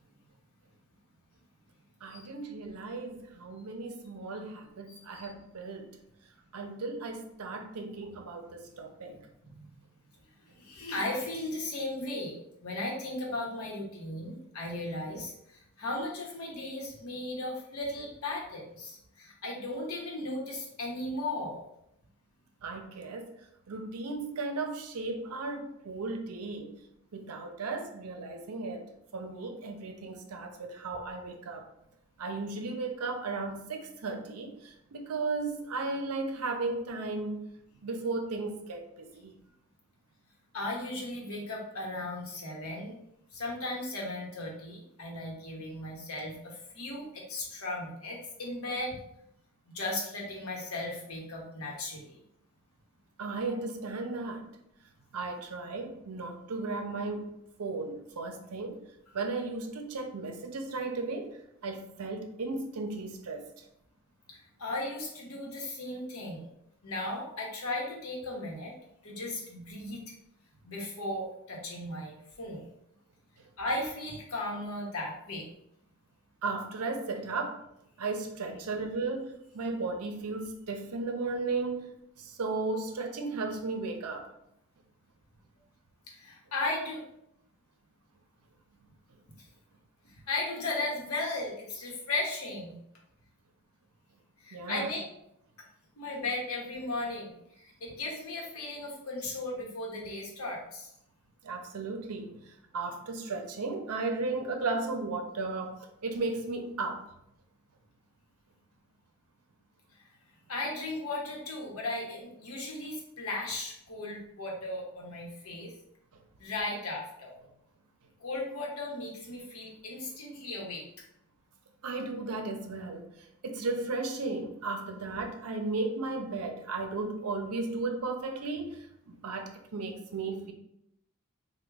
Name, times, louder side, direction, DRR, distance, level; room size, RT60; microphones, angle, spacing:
voice 1, 2.0-5.9 6.5-9.1 22.6-23.3 23.7-26.7 27.1-28.8 29.1-31.6 32.2-37.5 37.8-39.3 53.2-54.5 55.1-57.3 57.6-58.8 59.1-61.3 61.6-63.4 76.4-77.6 78.0-81.9 82.2-84.3 94.5-94.9 101.4-102.4 102.7-107.0 121.8-123.0 123.4-130.5, right 3 dB, 90° right, 4 dB, 0.5 m, -35 dB
voice 2, 4.9-5.3 9.4-9.6 10.6-12.3 12.6-21.6 40.5-43.0 43.3-48.9 49.7-52.2 64.3-66.5 66.8-68.7 69.0-70.0 70.6-72.6 73.6-75.4 86.1-87.0 90.0-92.8 94.4-95.0 96.0-100.9 110.5-115.7 116.4-117.3 118.2-120.8, left 2 dB, 75° left, -2 dB, 0.9 m, -36 dB
3.4 x 2.2 x 3.2 m, 0.79 s
head